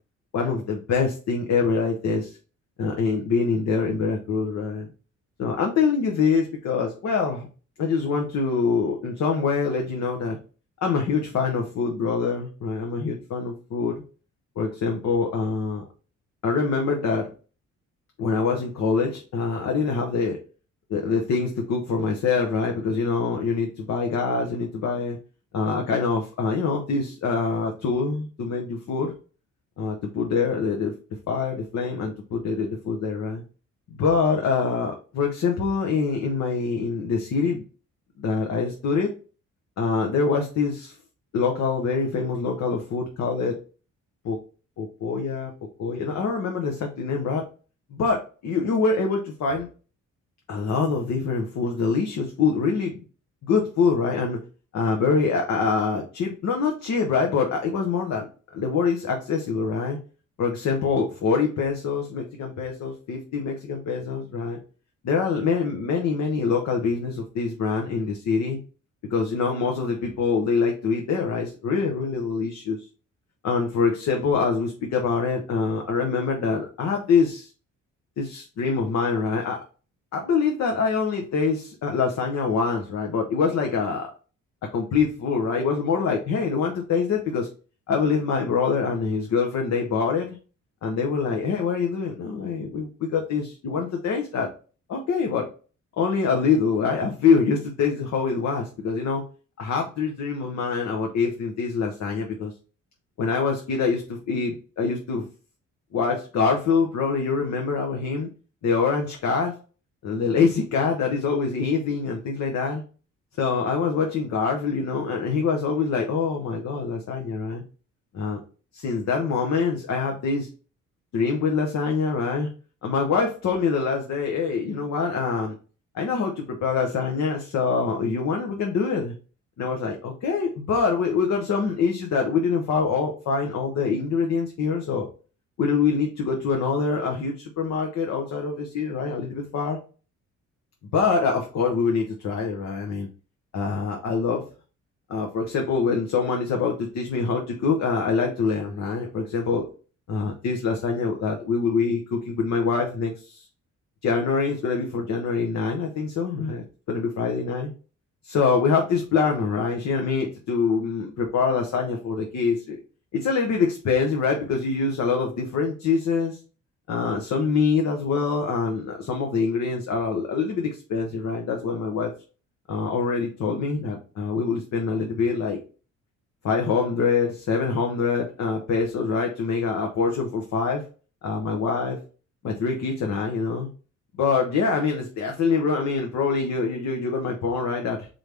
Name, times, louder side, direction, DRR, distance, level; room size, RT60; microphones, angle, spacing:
voice 1, 0.3-2.4 2.8-4.9 5.4-7.5 7.8-10.4 10.8-14.0 14.6-15.8 16.4-17.3 18.2-20.4 20.9-25.2 25.5-29.1 29.8-30.9 31.3-33.4 34.0-37.6 38.2-39.1 39.8-40.9 41.3-43.6 44.2-44.4 44.8-45.5 45.8-47.4 47.9-49.7 50.5-53.0 53.4-54.4 54.7-58.3 58.5-60.0 60.4-64.6 65.0-68.6 69.1-72.9 73.4-77.5 78.2-79.6 80.1-84.1 84.7-87.5 87.9-90.4 90.8-94.5 94.9-95.5 96.0-99.2 99.6-102.5 103.2-105.3 105.9-108.3 108.6-109.5 110.0-112.8 113.4-117.6 118.1-118.4 118.7-120.5 121.1-122.5 122.8-125.6 125.9-129.1 129.6-135.1 135.6-139.8 140.9-143.1 143.5-144.4 145.1-149.7 150.1-153.5 154.0-157.7 158.2-162.8 163.1-166.4 166.9-172.1 172.7-175.6 176.4-180.8 181.2-182.0 182.4-183.7 184.2-188.1, left 5 dB, 65° left, 2 dB, 0.9 m, -25 dB
3.9 x 3.2 x 3.3 m, 0.36 s
cardioid pair, 90°, 30 cm